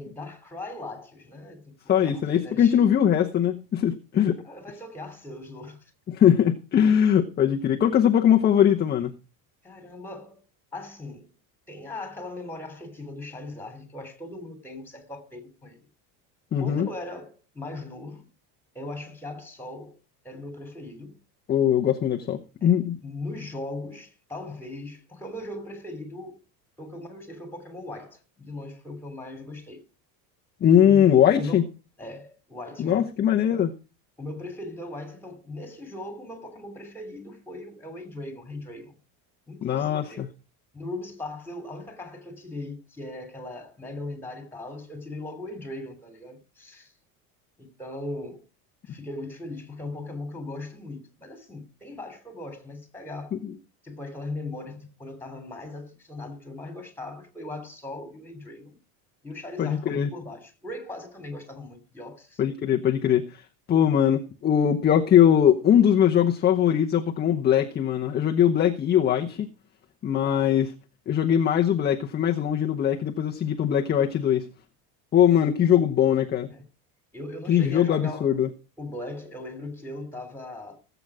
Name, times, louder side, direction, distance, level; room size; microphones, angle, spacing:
voice 1, 0.0-2.8 4.1-5.8 9.6-10.4 10.7-11.3 11.7-15.9 16.6-18.3 18.7-20.0 20.2-21.2 22.6-26.4 26.8-29.8 30.7-31.6 32.0-33.1 34.2-38.9 39.5-40.3 40.7-46.9 47.6-48.4 48.8-53.3 53.8-58.8 59.2-62.4 76.5-76.6 77.1-78.3 78.8-80.8, left 2 dB, 5° left, 3.1 m, -39 dB
voice 2, 1.9-4.4 6.1-9.1 16.5-16.9 21.5-23.0 30.6-31.6 32.8-33.7 39.6-40.3 53.4-53.5 59.6-60.1 62.4-63.4 63.7-69.5 70.0-70.7 71.1-74.5 75.1-76.5 77.5-78.5, left 9 dB, 25° left, 0.9 m, -21 dB
18.0 x 8.1 x 4.8 m
cardioid pair, 165°, 43 cm